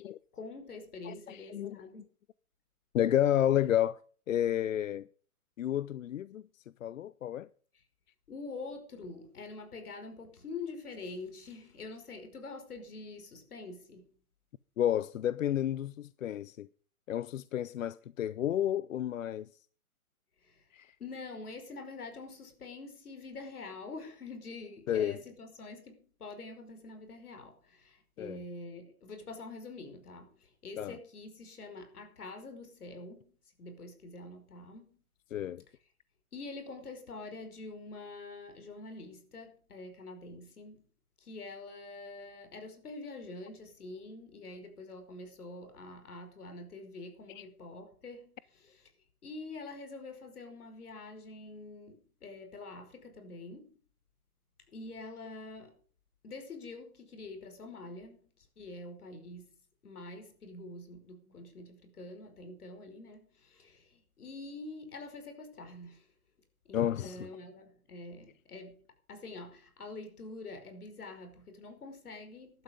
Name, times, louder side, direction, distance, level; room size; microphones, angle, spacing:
voice 1, 0.3-2.1 7.7-7.8 8.3-14.1 20.4-20.7 21.0-33.3 33.6-35.0 36.3-40.9 41.2-48.9 49.2-53.7 54.7-55.8 56.2-59.5 59.8-66.1 66.7-68.8 69.1-72.6, left 3 dB, 80° left, 5.3 m, -46 dB
voice 2, 1.1-1.8 2.9-4.0 4.3-5.1 5.6-6.4 6.8-7.5 14.8-16.7 17.1-19.5 20.7-21.0 24.9-25.2 28.2-28.4 30.8-30.9 35.3-35.6 47.3-47.4 66.7-67.3, left 11 dB, 60° left, 0.6 m, -31 dB
15.0 x 12.0 x 5.2 m
hypercardioid pair, 165°, 44 cm